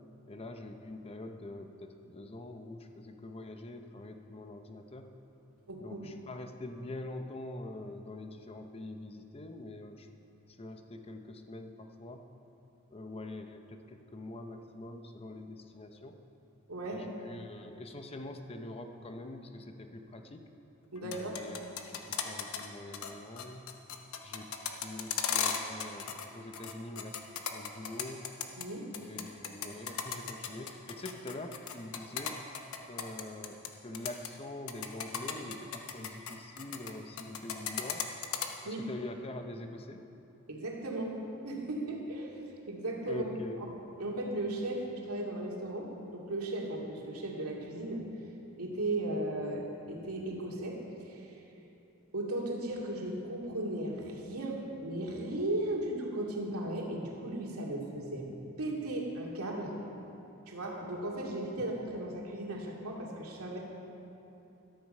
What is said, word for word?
Et là, j'ai eu une période de peut-être deux ans où je faisais que voyager et travailler depuis mon ordinateur. Donc je suis pas resté bien longtemps, heu, dans les différents pays visités, mais heu, je je suis resté quelques semaines parfois, heu, ou allez, peut-être quelques mois maximum selon les destinations. Et j'ai Ouais, pu, heu essentiellement c'était l'Europe quand même parce que c'était plus pratique, d'accord. mais j'ai pu faire un peu le Moyen-Orient. J'ai pu aussi aller, heu, aux États-Unis, mais là c'était par le boulot Oui. et ouais, après j'ai continué. Et tu sais, tout à l'heure, tu me disais, heu, que l'accent des Anglais, il était parfois difficile, heu, s'ils étaient du nord. Est-ce que tu as eu Oui, affaire à des Écossais? exactement. Exactement. OK. En en fait, le chef je travaillais dans le restaurant, donc le chef en plus, le chef de la cuisine était, heu, était écossais. Autant te dire que je ne comprenais rien, mais rien du tout quand il me parlait et du coup, lui, ça le faisait péter un câble, tu vois? Donc en fait, j'évitais de rentrer dans sa cuisine à chaque fois parce que je savais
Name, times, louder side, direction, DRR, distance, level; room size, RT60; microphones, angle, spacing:
voice 1, 0.3-5.1 5.8-10.1 10.6-12.2 12.9-16.2 16.9-20.5 21.0-23.7 24.2-27.2 27.5-28.2 29.1-32.4 32.9-38.1 38.6-40.0 43.1-43.6, left 2 dB, 25° left, 6 dB, 0.8 m, -44 dB
voice 2, 5.7-6.1 16.7-17.1 20.9-21.4 28.6-28.9 38.6-38.8 40.5-41.2 41.4-42.4 42.7-43.3 43.6-43.7 44.0-48.0 48.6-50.8 51.0-51.4 52.1-58.2 58.6-59.8 60.5-63.6, right 1 dB, 85° right, -2 dB, 2.4 m, -36 dB
sound 1, 21.0-22.7 22.9-23.1 23.4-26.3 26.5-28.6 28.9-33.7 33.9-34.3 34.7-36.9 37.2-38.5, left 8 dB, 70° left, 1.0 m, -35 dB
13.0 x 13.0 x 5.5 m, 2.9 s
head